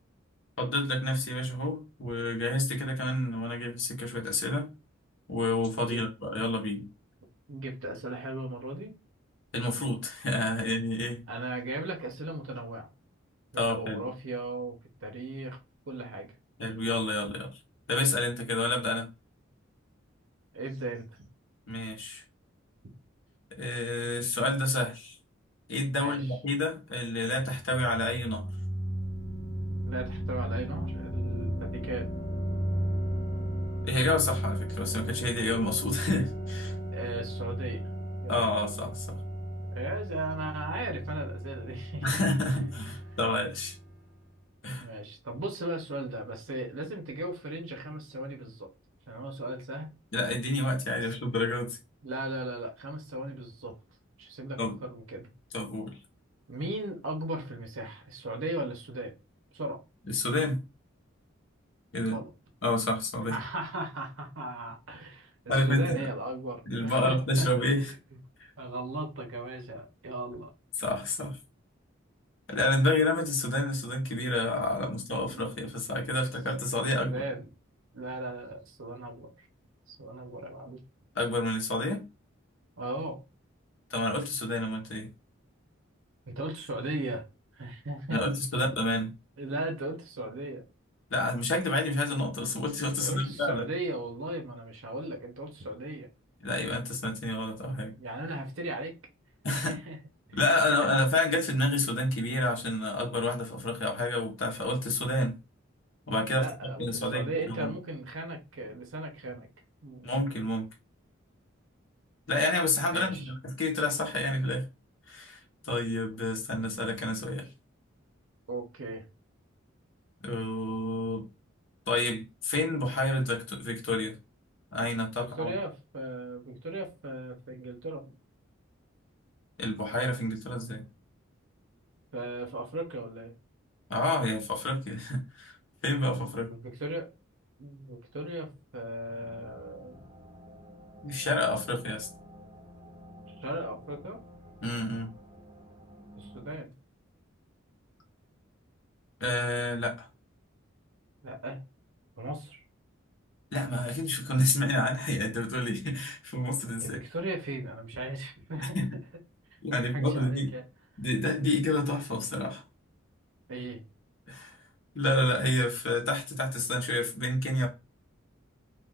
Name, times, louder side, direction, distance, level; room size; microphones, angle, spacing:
voice 1, 0.6-4.7 5.3-6.9 9.5-11.2 13.6-14.1 16.6-17.5 17.9-19.1 21.7-22.2 23.6-25.1 25.7-28.5 33.8-36.7 38.3-39.2 42.0-43.8 44.6-44.9 50.1-51.8 54.6-54.8 55.5-56.0 60.1-60.6 61.9-62.2 62.6-63.4 65.5-65.8 66.7-67.9 70.8-71.4 72.5-77.2 81.1-82.1 83.9-85.1 88.1-89.1 91.1-93.6 96.4-97.9 99.4-99.8 100.3-105.4 106.1-107.7 110.0-110.7 112.3-114.7 115.1-115.4 115.6-117.5 120.2-121.3 121.9-124.2 124.7-125.5 129.6-130.8 133.9-135.6 135.8-136.5 141.0-142.1 144.6-145.1 149.2-150.1 153.5-157.0 158.6-158.9 159.6-160.5 161.0-162.6 164.3-164.5 164.9-167.7, left 1 dB, 65° left, 0.9 m, -29 dB
voice 2, 7.5-8.9 11.3-12.9 13.5-14.7 15.0-15.6 15.9-16.3 20.5-21.3 25.9-26.3 29.9-32.1 36.9-37.8 38.2-38.4 39.7-42.2 44.8-48.7 49.1-49.9 52.0-53.7 54.2-55.3 56.5-59.1 59.5-59.8 62.0-62.3 63.3-67.6 68.6-70.5 74.8-75.6 77.0-77.5 77.9-79.5 79.9-80.8 82.8-83.2 86.3-87.2 87.5-88.4 89.4-90.6 93.0-96.1 98.0-99.0 99.7-100.0 100.3-101.0 106.3-109.5 109.8-110.1 112.9-113.3 118.5-119.0 125.2-128.0 132.1-133.3 136.4-137.1 137.6-140.0 143.4-144.2 146.2-146.7 151.2-151.6 152.2-152.6 156.8-158.8 159.7-160.6 163.5-163.8, right 2 dB, 75° right, 0.8 m, -37 dB
sound 1, 27.3-44.1, equal, 45° left, 0.6 m, -35 dB
sound 2, 139.2-146.6, equal, 30° right, 0.8 m, -51 dB
2.4 x 2.4 x 3.4 m
head